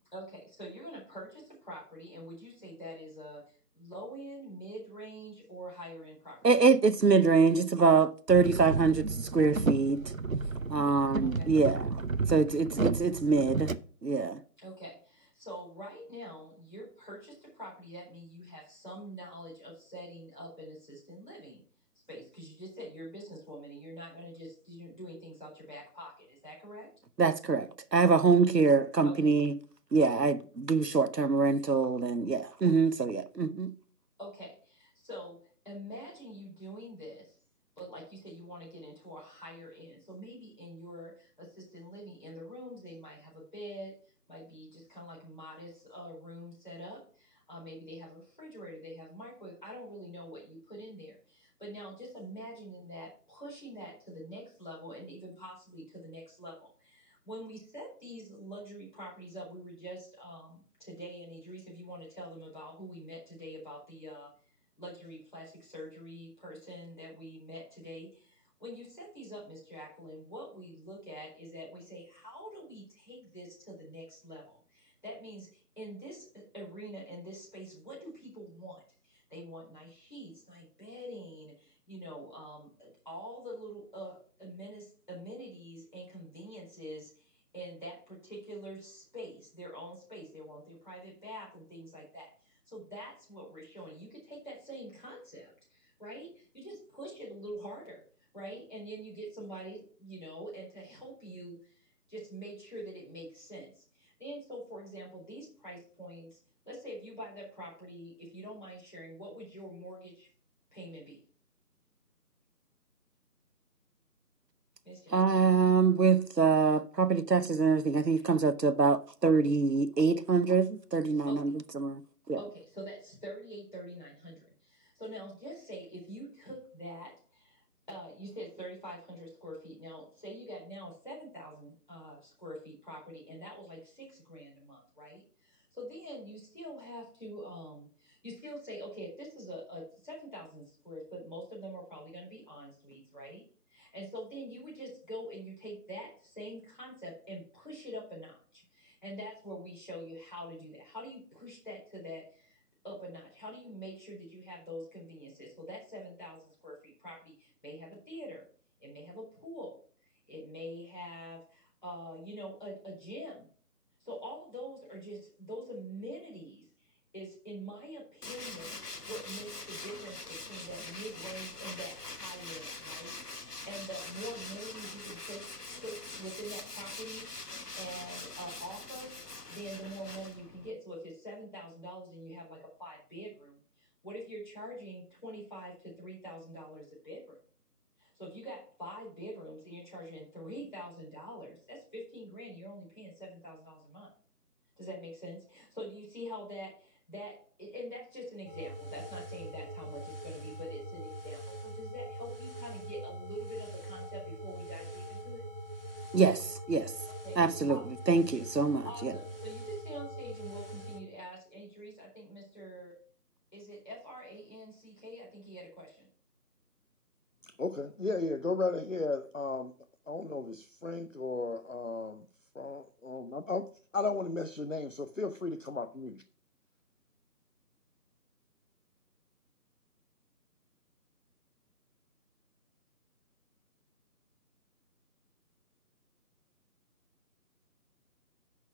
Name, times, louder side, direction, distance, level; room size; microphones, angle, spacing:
voice 1, 0.1-6.4 11.2-11.6 14.6-21.6 22.1-26.9 29.0-29.3 34.2-37.4 37.8-44.0 44.3-64.3 64.8-98.1 98.3-106.4 106.7-110.3 110.7-111.2 114.8-115.4 118.2-118.3 121.3-121.4 122.4-127.6 127.9-143.4 143.7-158.5 158.8-159.8 160.3-163.5 164.0-179.1 179.5-187.2 188.0-194.1 194.8-205.4 207.2-207.4 207.7-207.8 208.8-213.0 213.5-216.1, equal, 30° left, 4.4 m, -45 dB
voice 2, 6.4-10.0 10.7-11.8 12.3-13.7 14.0-14.4 27.2-29.5 29.9-33.7 115.1-122.0 122.3-122.4 206.1-206.9 207.4-207.8 208.1-209.1, right 4 dB, 90° right, 1.0 m, -25 dB
sound 1, 8.3-13.8, right 4 dB, 60° right, 0.5 m, -32 dB
Tools, 168.2-180.7, left 3 dB, 75° left, 1.2 m, -44 dB
sound 2, 198.5-211.0, right 1 dB, 35° right, 1.1 m, -43 dB
voice 3, 217.6-219.7 220.1-222.3 222.5-223.7 223.9-226.2, left 3 dB, 55° left, 0.5 m, -35 dB
11.0 x 4.2 x 5.9 m
figure-of-eight pair, 175°, 48 cm